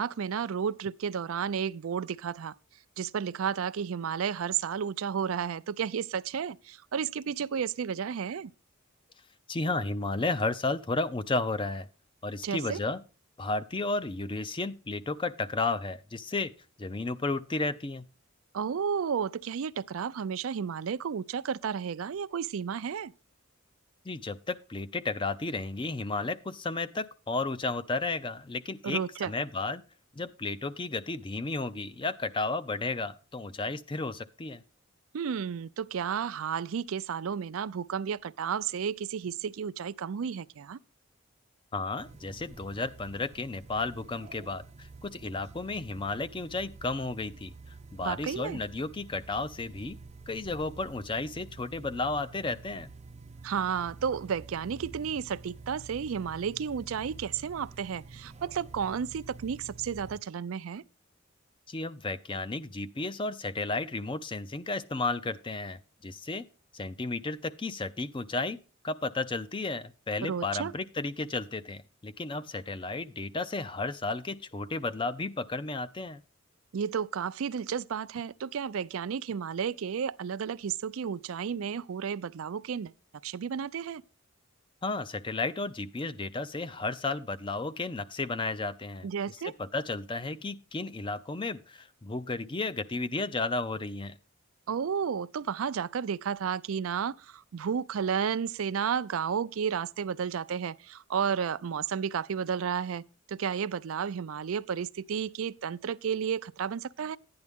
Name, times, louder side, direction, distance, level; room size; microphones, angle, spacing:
voice 1, 0.0-2.5 3.0-8.5 12.4-12.8 18.5-23.1 28.8-29.3 35.1-40.8 48.0-48.6 53.4-60.8 70.2-70.7 76.7-82.9 83.2-84.0 89.0-89.5 94.7-103.0 103.3-107.2, right 7 dB, 90° right, 0.4 m, -32 dB
voice 2, 9.5-11.9 12.2-13.0 13.4-16.5 16.8-18.1 24.0-29.8 30.1-34.6 41.7-47.5 47.9-50.0 50.3-52.9 61.7-66.4 66.7-68.6 68.8-76.2 84.8-94.2, left 3 dB, 25° left, 0.5 m, -33 dB
Bathroom Ambience with Yel, 42.0-60.2, right 3 dB, 30° right, 0.5 m, -49 dB
11.5 x 9.6 x 3.5 m
head